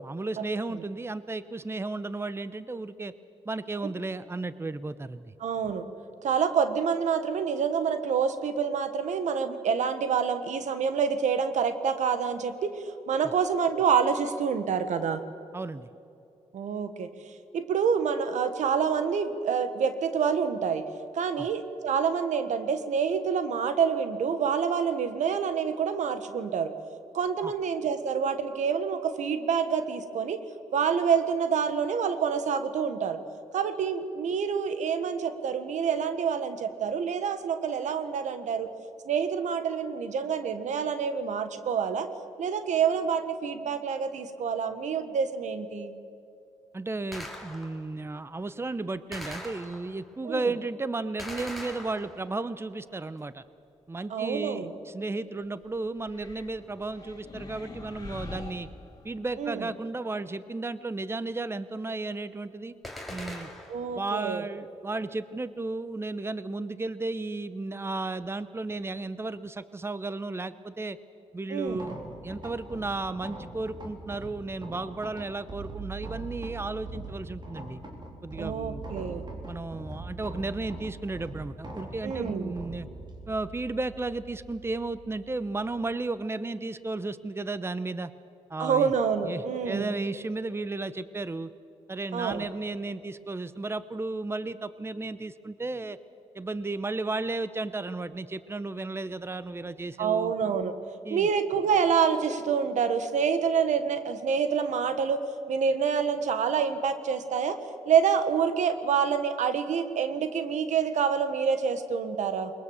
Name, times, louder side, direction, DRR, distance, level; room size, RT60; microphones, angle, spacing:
voice 1, 0.0-3.1 3.4-5.3 15.5-15.9 21.4-21.5 27.4-27.5 46.7-53.4 53.9-58.7 59.0-62.7 63.1-63.5 63.9-71.0 71.3-77.8 78.2-78.9 79.5-82.9 83.3-88.1 88.5-88.9 89.2-91.5 91.9-96.0 96.3-100.3 101.0-101.3, right 3 dB, 20° right, 15 dB, 0.8 m, -34 dB
voice 2, 5.4-5.9 6.2-15.2 16.5-17.1 17.5-20.8 21.1-26.7 27.1-30.4 30.7-33.2 33.5-38.7 39.1-42.1 42.4-45.9 50.2-50.5 54.1-54.7 59.4-59.7 63.7-64.4 71.5-71.8 78.4-79.2 82.0-82.5 88.6-89.9 92.1-92.4 100.0-100.7 101.1-105.2 105.5-107.6 107.8-112.5, right 6 dB, 80° right, 10 dB, 1.3 m, -27 dB
Gunshot gunfire, 47.1-47.9 49.1-50.1 51.2-52.5 62.8-63.9, left 1 dB, ahead, 3.3 m, -41 dB
sound 1, 56.0-59.4, left 3 dB, 30° left, 3.0 m, -43 dB
sound 2, 71.7-85.9, right 2 dB, 40° right, 3.8 m, -42 dB
21.5 x 21.0 x 7.2 m, 2.7 s
cardioid pair, 65°, 12 cm